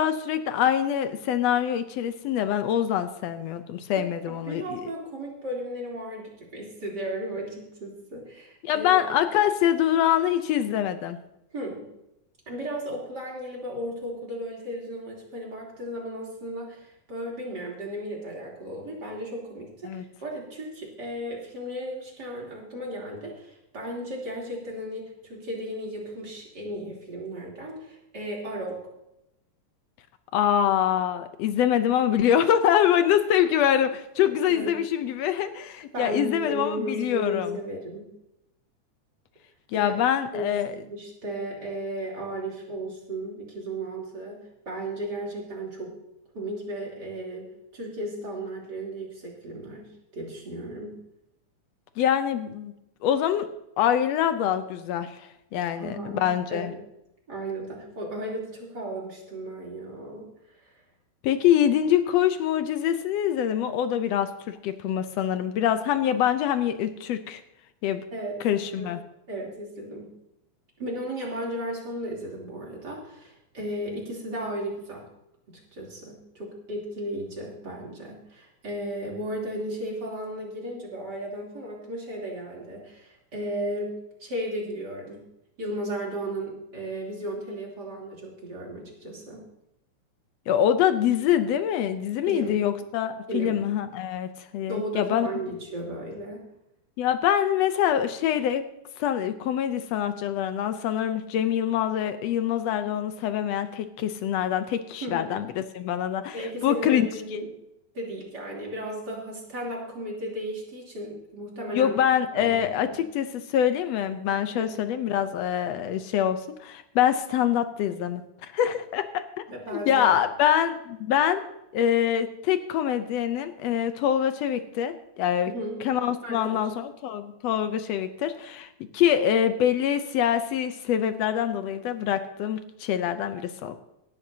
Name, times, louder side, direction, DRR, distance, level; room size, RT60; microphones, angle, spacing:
voice 1, 0.0-4.8 8.6-11.2 19.8-20.0 30.3-37.6 39.7-40.7 52.0-52.7 53.0-53.5 53.8-56.7 61.2-67.4 67.8-68.0 68.4-69.0 90.5-95.3 97.0-98.7 99.0-107.5 111.7-119.2 119.7-121.5 121.7-125.5 125.8-133.8, left 10 dB, 75° left, 10 dB, 1.6 m, -25 dB
voice 2, 4.0-9.0 11.5-11.9 12.5-28.8 34.5-34.7 35.9-38.1 39.7-39.9 40.3-40.6 40.9-44.4 44.7-46.0 46.3-47.5 47.7-51.0 55.5-56.8 57.3-60.7 68.1-68.4 68.8-68.9 69.3-70.1 70.8-75.1 75.5-83.9 84.2-85.2 85.6-89.4 92.2-92.6 93.3-93.6 94.7-96.4 105.0-105.3 106.3-107.5 107.9-112.0 112.3-113.0 114.5-114.7 119.5-120.1 125.5-125.8 126.2-126.6, right 1 dB, 35° right, -3 dB, 3.6 m, -35 dB
17.5 x 13.0 x 2.8 m, 0.84 s
omnidirectional pair, 3.4 m